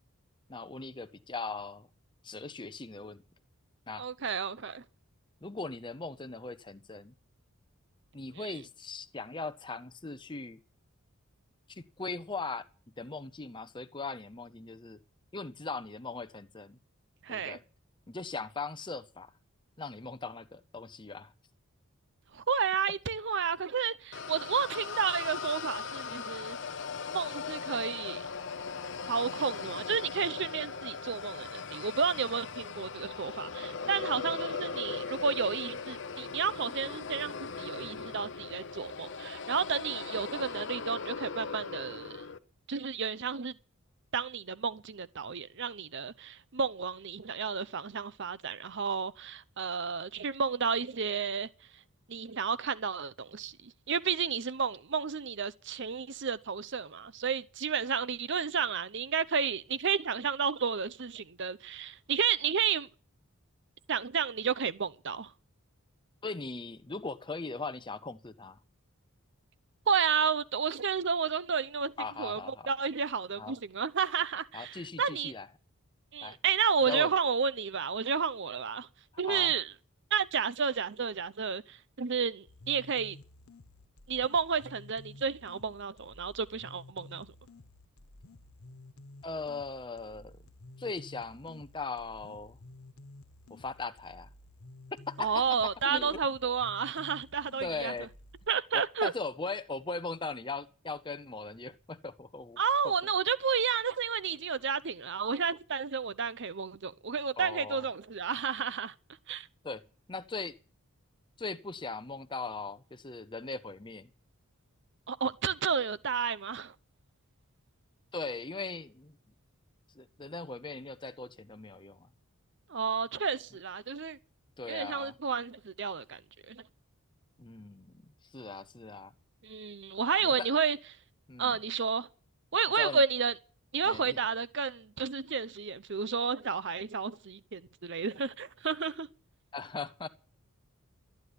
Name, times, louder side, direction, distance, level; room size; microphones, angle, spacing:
voice 1, 0.5-1.9 2.2-3.2 3.9-4.0 5.4-7.1 8.1-10.6 11.7-12.7 13.0-15.0 15.3-16.8 17.3-17.6 18.1-19.3 19.8-21.3 66.2-68.6 72.0-72.7 73.4-73.6 74.5-75.5 76.2-76.4 76.9-77.1 79.2-79.5 89.2-90.4 90.8-92.6 93.5-94.3 94.9-95.4 95.8-96.2 97.6-98.1 98.7-102.9 107.4-107.9 109.6-109.8 110.1-110.6 111.4-114.1 118.1-119.1 119.9-122.1 124.6-125.2 127.4-127.9 128.3-129.1 130.2-130.5 131.3-131.6 132.8-133.0 133.8-134.2 139.5-140.1, left 3 dB, 20° left, 0.7 m, -39 dB
voice 2, 4.0-4.8 8.4-8.5 17.2-17.6 22.3-26.6 27.1-28.2 29.1-42.2 42.7-43.5 44.1-51.5 52.1-62.9 63.9-65.3 69.9-71.9 72.2-72.4 72.7-75.3 76.1-78.9 79.2-79.7 80.1-83.2 84.1-87.3 95.2-98.1 98.5-99.1 102.6-108.9 109.3-109.5 115.1-116.7 122.7-124.2 124.7-126.2 126.5-126.6 129.4-130.8 131.4-132.1 132.5-133.3 133.7-139.1, right 6 dB, 55° right, 0.7 m, -31 dB
sound 1, 24.1-42.4, left 5 dB, 55° left, 0.9 m, -39 dB
sound 2, 82.5-98.5, left 2 dB, 80° left, 1.3 m, -53 dB
13.5 x 9.6 x 9.7 m
head